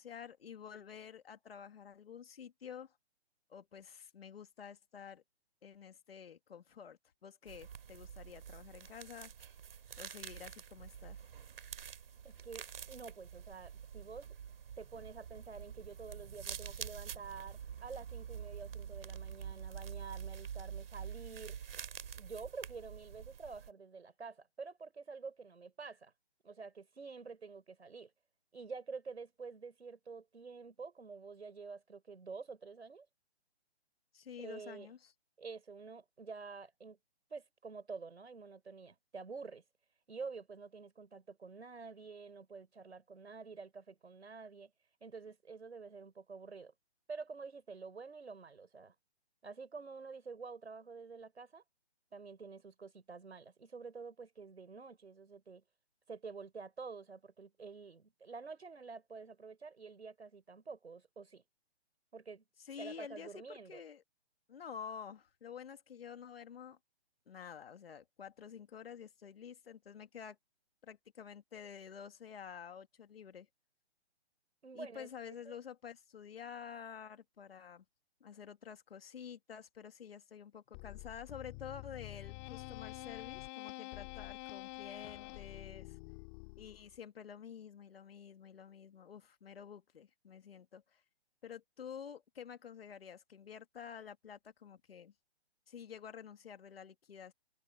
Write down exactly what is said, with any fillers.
y volver a trabajar a algún sitio, o pues me gusta estar en este confort? ¿Vos qué te gustaría, trabajar en casa o seguir así como estás? Es que no, pues, o sea, si vos te pones a pensar en que yo todos los días me tengo que levantar a las cinco y media o cinco de la mañana, bañarme, alistarme, salir, yo prefiero mil veces trabajar desde la casa, pero porque es algo que no me pasa, o sea, que siempre tengo que salir. Y ya creo que después de cierto tiempo, como vos ya llevas creo que dos o tres años, Sí, dos eh, años. eso, uno ya, en, pues como todo, ¿no? Hay monotonía, te aburres. Y obvio, pues no tienes contacto con nadie, no puedes charlar con nadie, ir al café con nadie. Entonces eso debe ser un poco aburrido. Pero como dijiste, lo bueno y lo malo, o sea, así como uno dice, wow, trabajo desde la casa, también tiene sus cositas malas. Y sobre todo, pues que es de noche, eso se te, se te voltea todo, o sea, porque el, el- la noche no la puedes aprovechar y el día casi tampoco, o, o sí, porque te la Sí, el pasas día sí durmiendo. porque no, lo bueno es que yo no duermo nada, o sea, cuatro o cinco horas y estoy lista, entonces me queda prácticamente de doce a ocho libre. Y Bueno, pues es a que veces lo uso para estudiar, para hacer otras cositas, pero sí, ya estoy un poco cansada, sobre todo del customer service, como que tratar con clientes y siempre lo mismo y lo mismo y lo mismo. Uf, mero bucle, me siento. Pero tú, ¿qué me aconsejarías? Que invierta la plata como que sí llego a renunciar de la liquidación.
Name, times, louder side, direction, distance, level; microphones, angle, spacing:
voice 1, 0.0-2.9 3.5-5.2 5.6-9.3 10.0-11.2 34.1-35.1 62.7-64.0 64.5-66.8 67.3-70.4 70.8-73.5 74.7-77.8 78.2-86.0 86.6-91.0 91.4-95.1 95.7-97.3, left 7 dB, 60° left, 2.6 m, -50 dB
sound 1, 7.5-23.7, right 8 dB, 60° right, 3.5 m, -47 dB
voice 2, 12.2-14.4 14.8-21.6 22.2-26.1 26.4-28.1 28.5-33.1 34.4-34.9 35.4-37.0 37.3-39.6 40.1-44.7 45.0-46.7 47.1-48.9 49.4-51.6 52.1-55.6 56.1-61.4 62.1-62.4 62.8-63.8 74.6-75.6, right 4 dB, 80° right, 5.5 m, -48 dB
sound 2, 80.7-87.0, left 30 dB, 25° left, 2.5 m, -48 dB
figure-of-eight pair, 140°, 33 cm